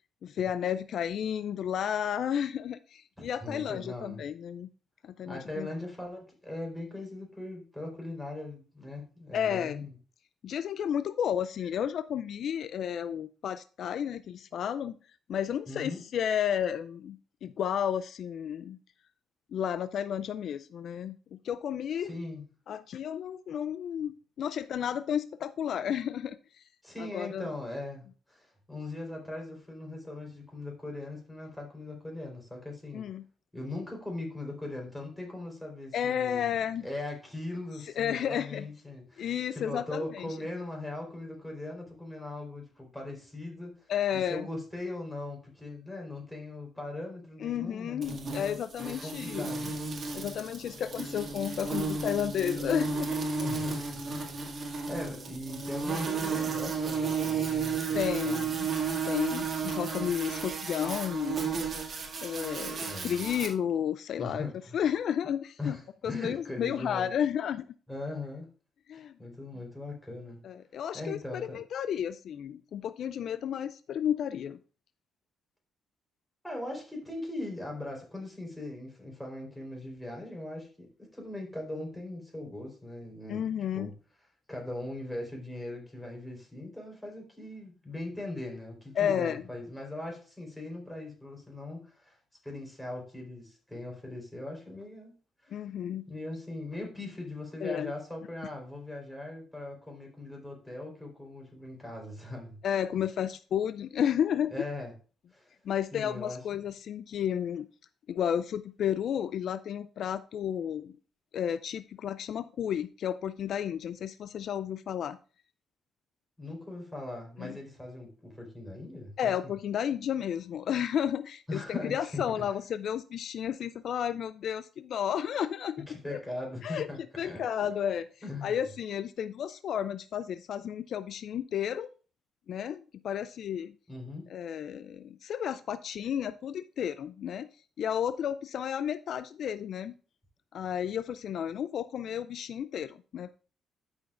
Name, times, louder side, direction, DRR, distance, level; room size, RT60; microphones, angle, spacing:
voice 1, 0.2-4.7 5.0-5.7 9.3-9.8 10.4-15.0 15.3-18.8 19.5-22.1 22.7-26.6 27.0-27.5 32.9-33.2 35.9-36.9 37.8-38.7 39.2-40.3 43.9-44.5 47.4-49.5 50.1-53.2 57.9-58.7 59.1-61.5 62.2-64.4 64.7-65.8 66.0-67.7 68.9-69.1 70.4-74.6 83.3-83.9 88.9-89.4 95.5-96.0 97.6-97.9 102.6-104.5 105.6-107.7 108.1-110.9 111.3-115.2 117.4-117.6 119.2-125.8 126.1-126.2 126.6-126.9 127.2-128.1 128.4-131.9 132.5-133.7 134.3-137.5 137.8-140.0 140.5-143.3, left 9 dB, 65° left, 14 dB, 0.3 m, -32 dB
voice 2, 3.2-4.2 5.3-9.9 15.7-16.0 22.0-22.4 26.8-33.1 33.5-36.5 36.8-43.9 44.3-49.7 53.4-54.4 54.9-58.5 62.8-63.2 64.2-64.8 65.6-67.1 67.9-68.5 68.9-70.4 70.9-71.6 76.4-83.4 83.7-83.9 84.5-92.2 92.4-95.1 95.4-95.6 96.1-102.6 104.5-104.9 105.3-105.5 105.9-106.4 116.4-119.5 121.5-122.5 125.9-127.7 128.2-128.5 133.9-134.3, left 2 dB, 5° left, 0 dB, 4.0 m, -40 dB
sound 1, 48.0-63.5, right 5 dB, 45° right, 2.1 m, -33 dB
12.0 x 6.2 x 2.5 m, 0.37 s
cardioid pair, 90°, 0 cm